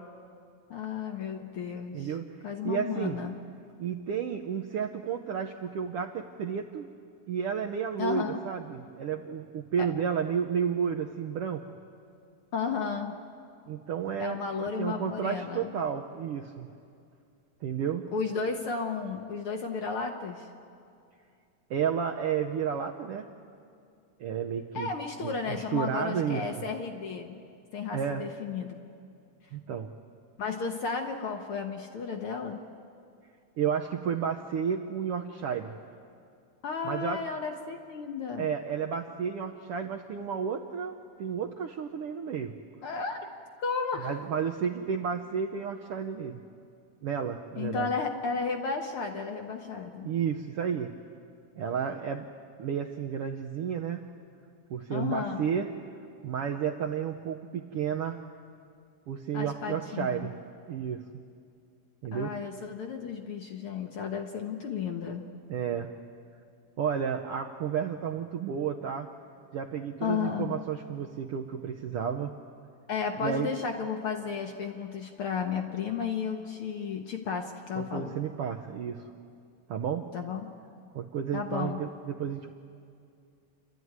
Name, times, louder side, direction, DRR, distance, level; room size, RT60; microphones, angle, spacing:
voice 1, 0.7-2.1 2.4-3.4 8.0-8.4 9.8-9.9 12.5-13.1 14.2-15.7 18.1-20.5 24.7-27.4 27.7-28.8 30.4-32.6 36.6-38.4 42.8-43.3 43.6-44.1 47.6-50.1 54.9-55.4 59.3-60.3 62.1-65.2 70.0-70.6 72.9-78.2 80.1-80.5 81.3-81.8, left 5 dB, 60° left, 3 dB, 1.5 m, -33 dB
voice 2, 1.9-2.3 2.6-3.2 3.8-6.9 7.3-11.6 13.7-16.7 17.6-18.1 21.7-23.3 24.2-24.9 25.2-26.6 27.9-28.3 29.5-29.9 33.6-35.8 36.8-37.2 38.4-42.5 44.0-46.4 47.0-47.9 50.0-50.9 51.6-52.3 52.6-54.1 54.7-55.7 56.2-58.2 59.1-60.3 60.7-61.0 62.0-62.3 65.5-65.9 66.8-69.1 69.5-72.3 73.2-73.5 77.8-79.1 79.7-80.1 80.9-82.5, right 7 dB, 75° right, 3 dB, 1.3 m, -32 dB
29.0 x 12.5 x 9.4 m, 2.4 s
omnidirectional pair, 3.5 m